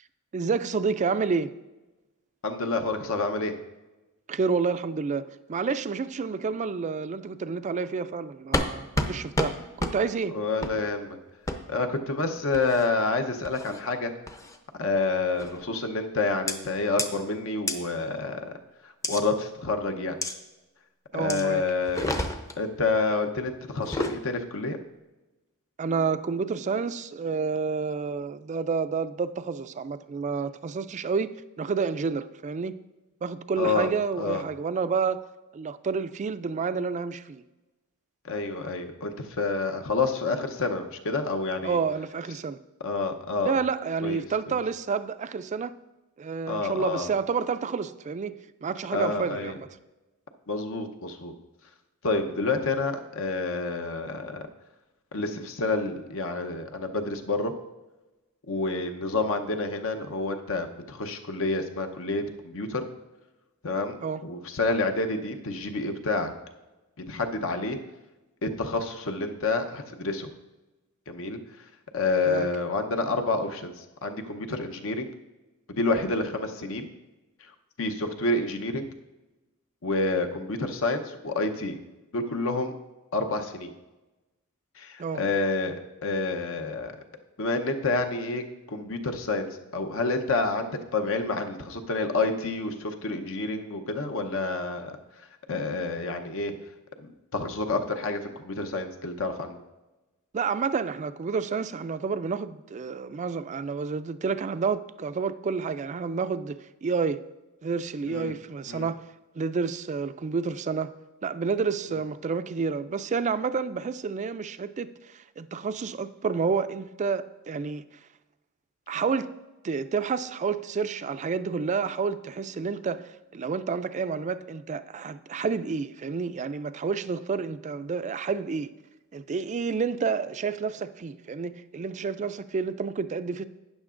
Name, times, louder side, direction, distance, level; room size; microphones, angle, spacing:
voice 1, 0.3-1.5 4.3-9.5 9.8-10.3 21.1-21.6 25.8-31.3 31.6-32.7 33.2-35.3 35.5-37.4 41.6-42.6 43.4-45.8 46.2-49.7 64.0-64.2 72.3-72.5 85.0-85.2 100.3-107.2 107.6-109.1 109.3-110.9 111.2-117.8 118.9-119.3 119.6-128.7 129.1-133.4, right 5 dB, 35° right, 0.3 m, -29 dB
voice 2, 2.4-3.5 10.3-11.2 11.7-14.1 14.8-18.5 18.8-20.2 21.1-22.1 22.6-24.8 33.6-33.9 34.2-34.4 38.2-41.8 42.8-43.5 44.0-44.6 46.5-47.1 48.9-49.6 50.5-51.3 52.0-54.4 55.1-57.5 58.5-62.8 63.6-64.0 64.2-66.3 67.1-67.8 68.4-70.3 71.1-71.4 71.9-75.1 75.7-76.9 77.8-78.9 79.8-81.8 82.1-82.7 83.1-83.7 84.8-85.7 86.0-86.9 87.4-88.4 88.7-95.0 95.5-96.5 97.0-99.6 108.1-108.3 108.7-108.9, left 3 dB, 65° left, 0.9 m, -28 dB
sound 1, 8.5-8.7 9.0-9.1 9.4-9.5 9.8-9.9 10.6-10.8 11.5-11.6 12.5-12.9 13.4-13.8 14.3-14.6 15.4-15.7 16.5-16.6 17.0-17.1 17.7-17.8 19.0-19.2 20.2-20.3 21.3-21.4 21.9-22.6 23.7-24.2, left 1 dB, 15° left, 0.6 m, -29 dB
12.5 x 9.1 x 2.5 m
head